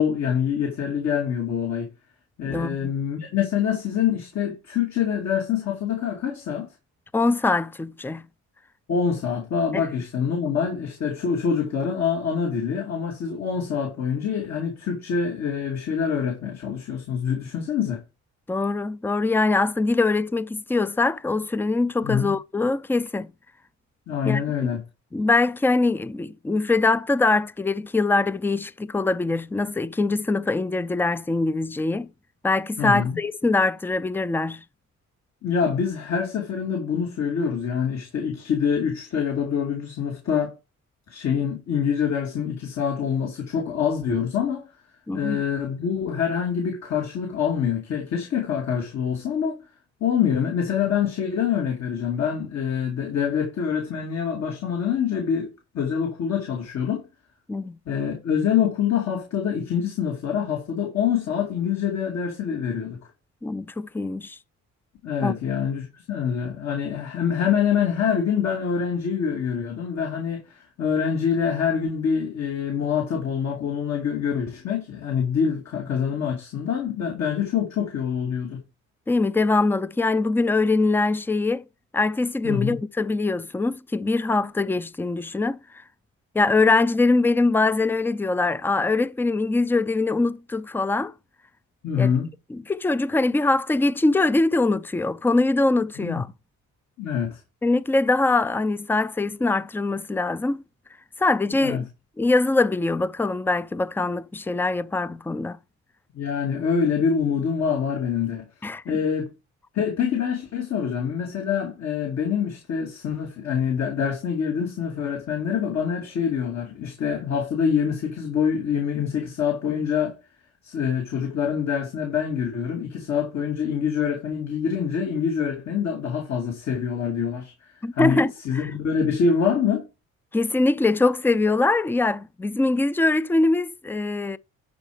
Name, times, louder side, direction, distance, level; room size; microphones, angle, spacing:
voice 1, 0.0-1.9 2.4-6.7 8.9-18.0 22.0-22.3 24.1-24.8 32.8-33.2 35.4-40.5 41.1-44.7 45.1-49.7 50.0-57.0 57.9-63.0 65.0-78.6 82.4-82.8 91.8-92.3 96.0-96.2 97.0-97.4 101.6-101.8 106.1-108.5 108.8-109.3 109.7-120.2 120.6-129.9, left 7 dB, 60° left, 2.5 m, -25 dB
voice 2, 2.5-2.9 7.1-8.2 9.7-9.8 18.5-23.3 24.3-24.4 25.1-32.1 32.4-34.6 45.1-45.4 57.5-57.8 63.4-64.4 65.2-65.3 79.1-81.6 81.9-85.6 86.3-91.1 92.0-92.1 92.5-96.3 97.6-100.6 101.2-101.8 102.2-105.6 108.6-109.0 127.8-128.3 130.3-134.4, left 3 dB, 5° left, 0.4 m, -23 dB
11.5 x 4.6 x 4.9 m
cardioid pair, 90°, 30 cm